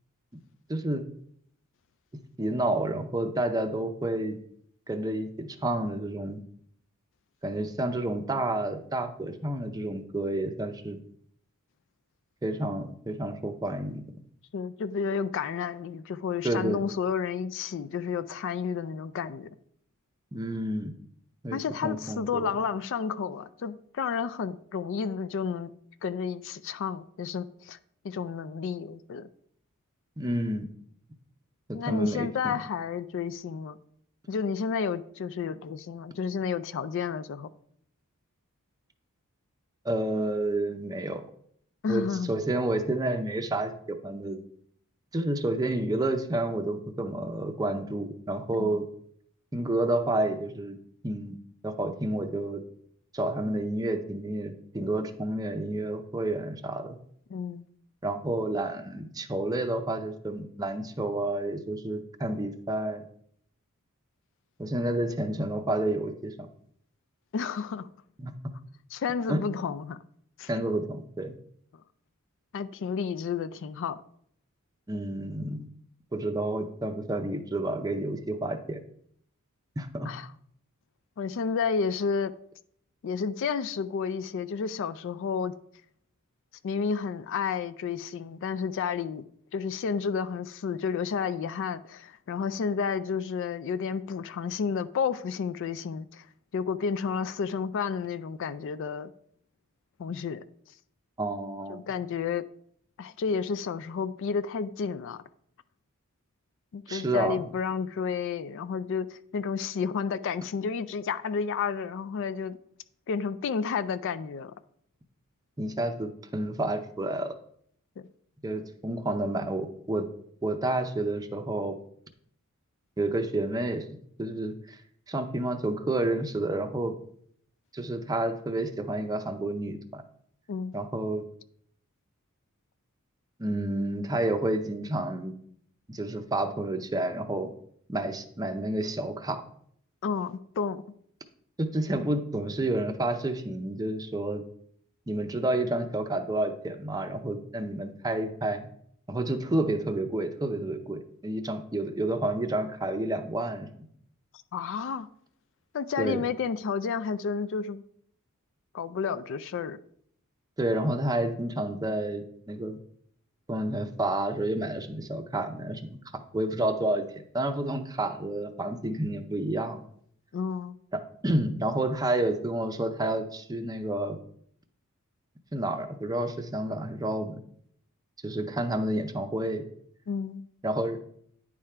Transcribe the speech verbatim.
就是洗脑，然后大家都会跟着一起唱的这种感觉，像这种大大合唱的这种歌也算是非常非常受欢迎的。是，就比较有感染力，就会煽动所有人一起，就是有参与的那种感觉。嗯，而且他的词都朗朗上口啊，就让人很容易的就能跟着一起唱，也是一种能力，我觉得。嗯。那你现在还追星吗？就你现在有就是有追星吗？就是现在有条件了之后。呃，没有。我首先我现在没啥喜欢的，就是首先娱乐圈我都不怎么关注，然后听歌的话也就是听的好听我就找他们的音乐听听，顶多充点音乐会员啥的。嗯。然后篮球类的话就是篮球啊，也就是看比赛。我现在的钱全都花在游戏上。圈子不同哈。圈子不同，对。还挺理智的，挺好。嗯，不知道算不算理智吧，给游戏花钱。我现在也是，也是见识过一些，就是小时候明明很爱追星，但是家里就是限制的很死，就留下了遗憾。然后现在就是有点补偿性的报复性追星，结果变成了私生饭的那种感觉的同学。哦，就感觉，哎，这也是小时候逼得太紧了，就家里不让追，然后就那种喜欢的感情就一直压着压着，然后后来就变成病态的感觉了，一下子喷发出来了，就疯狂的买。我我我大学的时候有一个学妹，就是上乒乓球课认识的，然后就是她特别喜欢一个韩国女团。嗯，然后，嗯，他也会经常就是发朋友圈，然后买买那个小卡。嗯，懂。就之前不总是有人发视频，就是说你们知道一张小卡多少钱吗？然后让你们猜一猜，然后就特别特别贵，特别特别贵，一张有的有的好像一张卡有一两万。啊，那家里没点条件，还真就是搞不了这事儿。对，然后他还经常在那个朋友圈发说又买了什么小卡，买了什么卡，我也不知道多少钱，当然不同卡的行情肯定也不一样。嗯。然然后他有一次跟我说他要去那个去哪儿啊？不知道是香港还是澳门，就是看他们的演唱会。嗯。然后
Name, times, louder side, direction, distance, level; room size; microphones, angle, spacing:
voice 1, 0.7-1.0 2.4-4.4 4.9-6.4 7.4-11.0 12.4-14.0 16.4-16.8 20.3-20.9 21.4-22.5 30.2-30.7 31.7-32.5 39.8-41.2 41.9-44.4 45.1-48.9 49.5-50.8 51.0-51.4 51.6-52.6 53.1-57.0 58.0-63.0 64.6-66.5 68.2-68.3 69.3-69.4 70.5-71.3 74.9-75.7 76.1-78.8 79.8-80.1 101.2-101.8 106.9-107.4 115.6-117.3 118.4-120.1 120.4-121.8 123.0-124.8 125.1-126.9 127.7-130.0 130.7-131.2 133.4-135.3 135.9-137.5 137.9-139.4 141.6-144.4 145.1-148.7 149.1-153.7 156.0-156.2 160.6-162.8 163.5-165.8 166.3-167.0 167.3-169.8 170.9-174.2 175.5-177.4 178.2-179.6 180.6-181.0, right 1 dB, 15° right, 0.5 m, -30 dB
voice 2, 14.5-19.5 21.5-25.7 26.0-27.8 28.0-29.3 31.7-33.8 34.3-37.5 41.8-42.3 48.5-48.8 57.3-57.7 67.3-67.9 68.9-70.0 70.4-70.5 72.5-74.0 80.1-80.3 81.2-82.3 83.0-85.5 86.6-89.2 89.5-96.2 96.5-99.1 100.0-100.4 101.7-102.4 103.0-105.2 106.7-112.6 113.1-114.5 118.0-118.1 130.5-130.7 140.0-140.8 154.5-155.1 155.7-157.8 158.7-159.8 170.3-170.7 180.1-180.5, left 6 dB, 60° left, 0.3 m, -31 dB
9.9 x 3.7 x 4.3 m
head